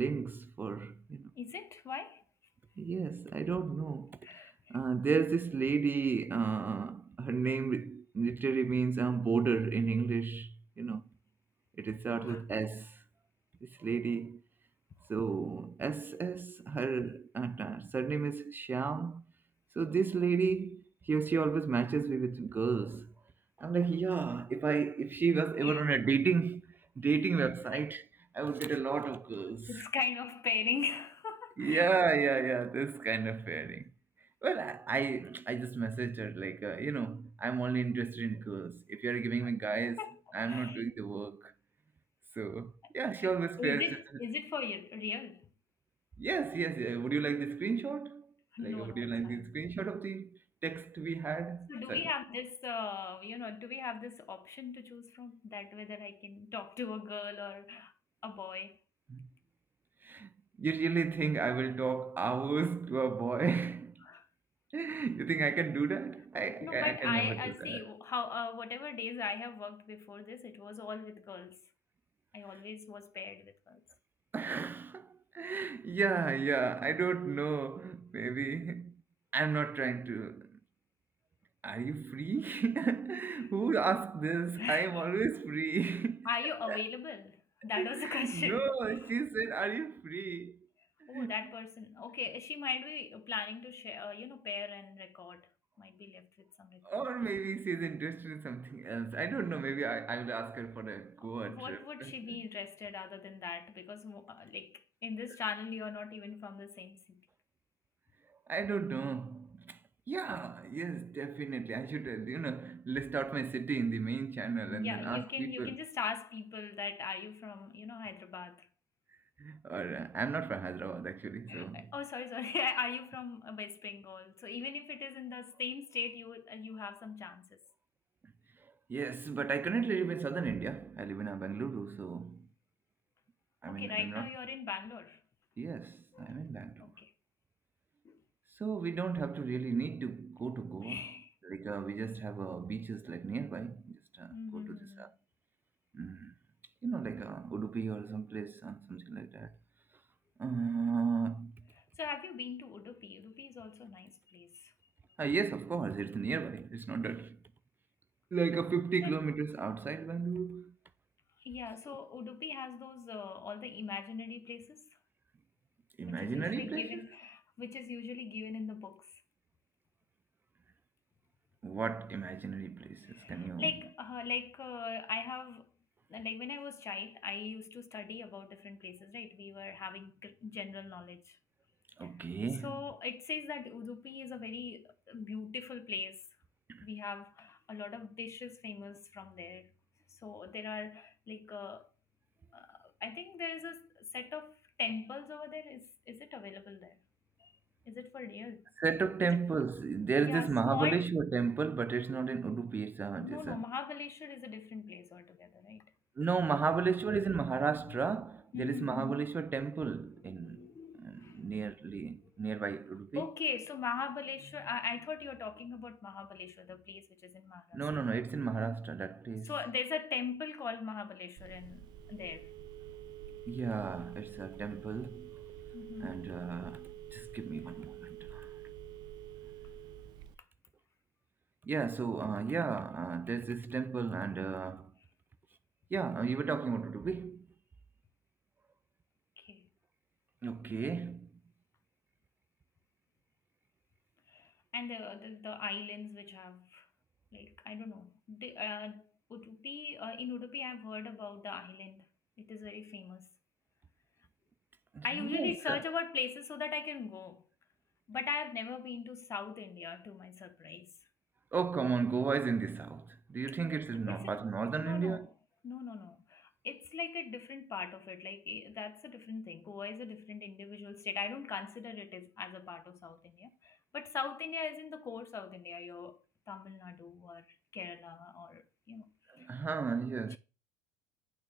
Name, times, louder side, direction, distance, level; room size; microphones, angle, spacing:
voice 1, 0.0-1.3 2.8-11.0 11.8-13.0 13.6-14.4 15.1-19.2 19.7-23.1 23.6-28.0 28.3-29.9 31.6-33.9 34.4-40.0 40.3-41.5 42.3-44.0 46.2-48.3 48.6-52.0 59.1-59.3 60.0-60.3 60.6-63.9 64.7-67.8 72.5-72.6 74.3-79.0 79.3-80.5 81.6-86.3 86.6-86.8 87.8-90.6 91.0-91.3 96.8-102.5 108.5-109.8 110.1-115.7 119.4-121.9 128.9-132.5 133.6-134.3 135.6-136.9 138.5-141.0 141.4-145.1 145.9-146.3 146.8-149.5 150.4-151.5 155.2-157.4 158.3-160.7 166.0-167.0 171.6-173.6 182.0-182.8 186.7-186.9 198.8-203.6 206.2-210.7 211.0-213.3 217.7-219.5 223.5-225.3 226.0-228.5 231.6-234.9 235.9-237.5 240.4-241.3 254.9-255.8 261.5-265.3 279.3-280.4, right 5 dB, 20° right, 0.4 m, -34 dB
voice 2, 1.4-2.2 4.2-4.8 12.1-12.4 25.6-25.8 27.1-27.3 27.7-27.8 29.7-31.9 40.0-40.1 40.4-40.8 43.6-45.5 48.5-49.5 51.7-57.9 58.2-58.8 64.0-64.3 66.6-71.6 72.3-73.8 83.4-83.5 84.6-85.1 86.2-89.0 91.1-95.5 95.8-96.9 101.5-107.2 114.6-118.7 121.5-127.6 133.7-135.2 136.1-136.4 136.8-137.1 138.0-138.2 140.8-141.3 144.3-145.0 152.0-154.7 159.0-159.2 161.4-164.9 166.1-169.2 173.0-175.7 176.1-181.4 182.0-182.1 182.6-186.2 186.8-189.7 190.2-191.9 192.5-197.0 197.4-197.5 197.9-198.6 200.2-201.0 203.2-205.9 208.5-209.1 210.3-211.4 213.2-217.8 219.4-222.5 225.7-226.2 239.4-239.7 244.3-246.9 247.3-249.0 249.3-252.0 252.4-253.3 255.0-257.4 258.1-260.9 264.1-264.4 264.8-265.3 265.6-276.2 276.5-277.5 277.7-279.5 280.3-280.4, left 6 dB, 35° left, 1.1 m, -40 dB
Telephone, 221.4-230.3, right 12 dB, 55° right, 0.7 m, -48 dB
8.9 x 6.0 x 3.5 m
supercardioid pair, 95°, 9 cm